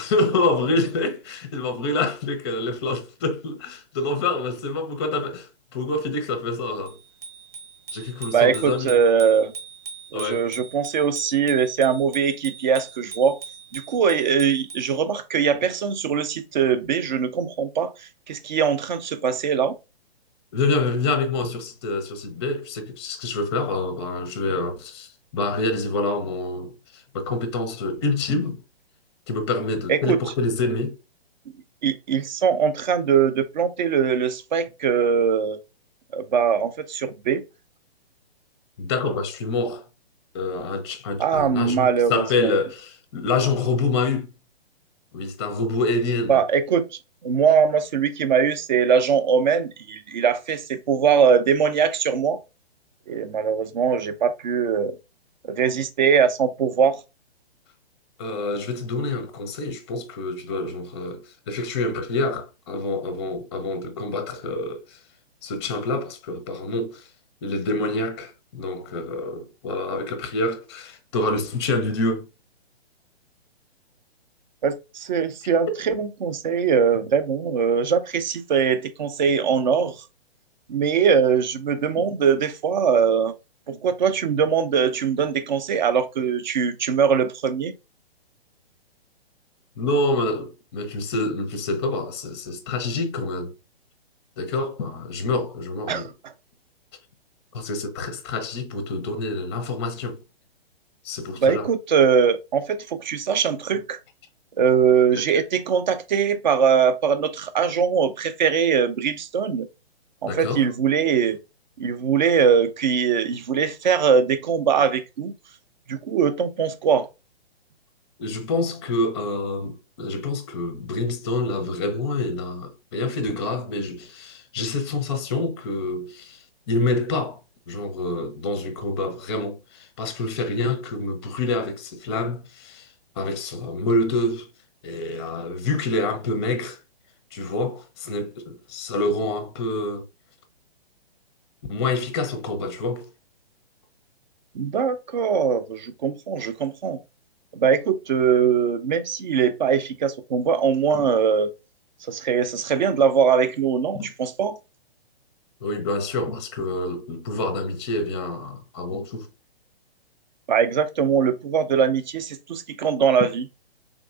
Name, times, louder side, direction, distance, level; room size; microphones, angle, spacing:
voice 1, 0.0-7.0 7.9-8.9 10.1-10.4 20.5-25.1 25.3-26.7 27.1-28.6 29.3-30.9 38.8-39.8 40.3-44.3 45.1-46.4 58.2-64.8 65.4-67.0 67.4-72.3 82.0-82.1 89.8-93.5 94.4-96.1 97.5-100.2 101.0-101.7 105.1-105.2 110.2-110.6 118.2-126.4 126.7-127.4 127.7-132.9 133.2-134.5 134.8-136.8 137.3-140.0 141.7-143.1 150.9-151.0 153.9-154.1 155.6-159.3, left 2 dB, 25° left, 0.5 m, -27 dB
Bicycle bell, 6.9-14.9, right 5 dB, 65° right, 1.0 m, -40 dB
voice 2, 8.3-9.5 10.1-13.4 13.7-19.8 29.9-30.2 31.8-35.6 36.1-37.4 41.2-42.5 46.3-46.8 47.2-52.4 53.1-54.9 55.5-57.0 74.6-80.0 80.7-83.3 83.7-87.7 95.9-96.1 101.4-104.0 104.6-109.7 110.2-111.4 111.8-115.3 115.9-117.1 144.5-147.0 147.5-151.5 152.1-154.6 160.5-163.4, right 7 dB, 45° right, 0.5 m, -21 dB
3.6 x 2.9 x 2.3 m
figure-of-eight pair, 130°, 32 cm